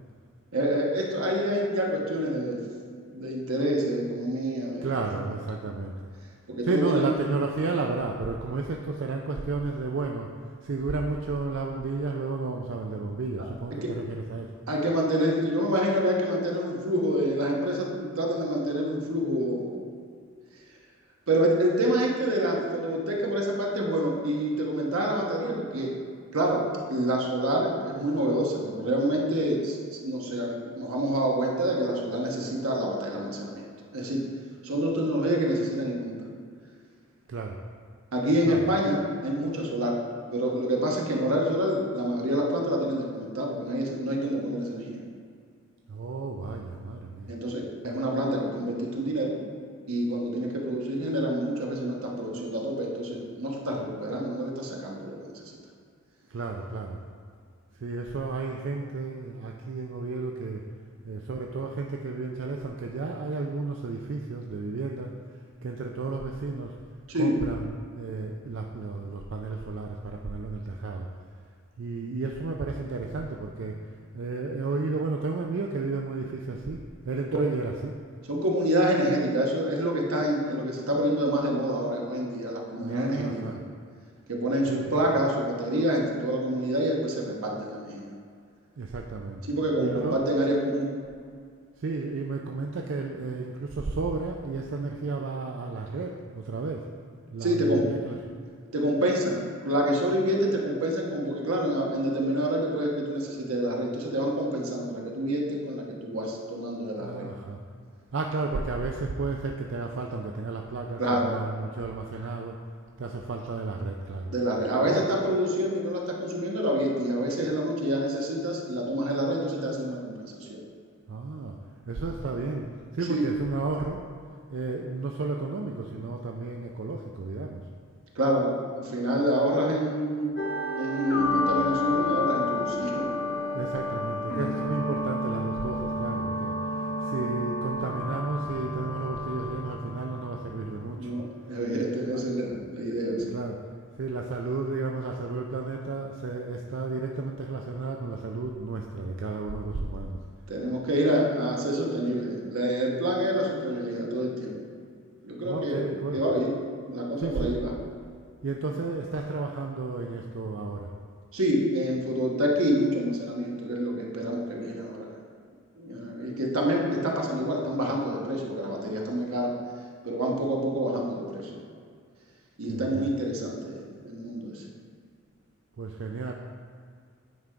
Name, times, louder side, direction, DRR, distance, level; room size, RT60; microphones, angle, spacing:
voice 1, 0.5-2.6 3.1-4.9 6.5-7.0 14.7-19.8 21.3-25.9 26.3-26.6 26.9-33.7 33.9-34.2 34.6-36.2 38.1-40.0 40.3-45.0 47.3-49.4 49.9-55.5 67.1-67.3 77.3-77.4 78.3-83.5 84.3-88.1 89.5-90.9 97.4-97.8 98.7-107.3 111.0-111.3 114.3-120.1 120.4-120.6 123.1-123.3 128.1-130.3 130.8-133.1 141.0-143.3 150.5-154.6 155.2-156.5 156.8-157.7 161.3-165.1 165.8-169.5 170.0-171.6 172.6-174.6, right 1 dB, 80° right, -1 dB, 1.2 m, -27 dB
voice 2, 4.8-6.0 6.6-10.3 10.6-14.5 37.3-37.6 38.5-38.7 45.9-47.3 56.3-57.0 57.8-60.6 61.0-66.7 67.1-71.1 71.8-73.8 74.1-78.0 82.8-83.6 84.7-84.9 88.8-89.4 89.8-90.2 91.8-96.9 97.3-98.2 107.0-107.6 108.1-112.6 113.0-114.3 114.8-115.0 121.1-121.6 121.9-122.6 122.9-124.0 124.5-127.6 133.5-141.1 141.5-141.6 142.1-142.3 143.2-143.6 144.0-150.2 155.4-156.2 157.2-157.6 158.4-160.9 172.7-173.1 175.8-176.3, right 3 dB, 55° right, 2 dB, 0.4 m, -32 dB
sound 1, 130.4-141.4, left 2 dB, 50° left, 0.7 m, -31 dB
9.4 x 3.8 x 4.5 m, 2.1 s
head